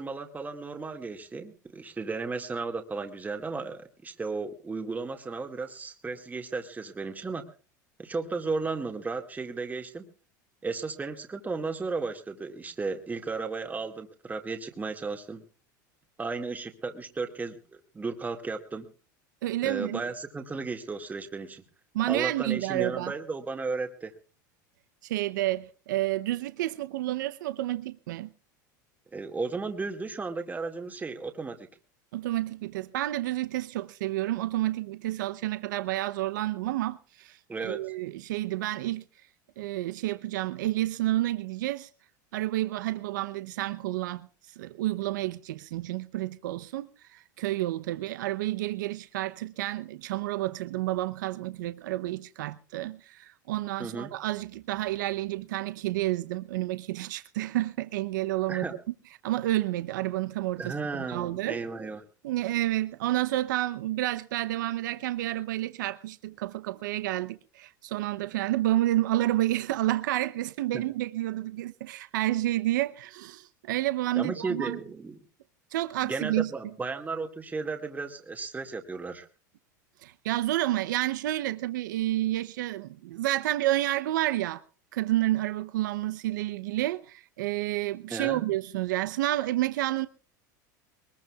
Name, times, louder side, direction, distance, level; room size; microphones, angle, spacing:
voice 1, 0.0-7.4 8.0-10.1 10.6-15.4 16.2-18.9 19.6-21.6 22.1-24.1 29.1-31.7 37.5-37.8 53.8-54.1 58.5-58.7 60.6-62.0 70.7-70.8 74.2-75.2 76.0-79.3 88.1-88.4, right 4 dB, 15° right, 2.0 m, -34 dB
voice 2, 19.4-20.0 21.9-23.1 25.0-28.3 32.1-39.0 39.6-41.9 42.3-44.3 44.6-58.6 59.2-61.6 62.2-74.8 75.7-76.5 80.0-84.6 84.9-90.1, right 15 dB, 80° right, 0.7 m, -30 dB
21.5 x 20.5 x 2.4 m
hypercardioid pair, 105°, 10 cm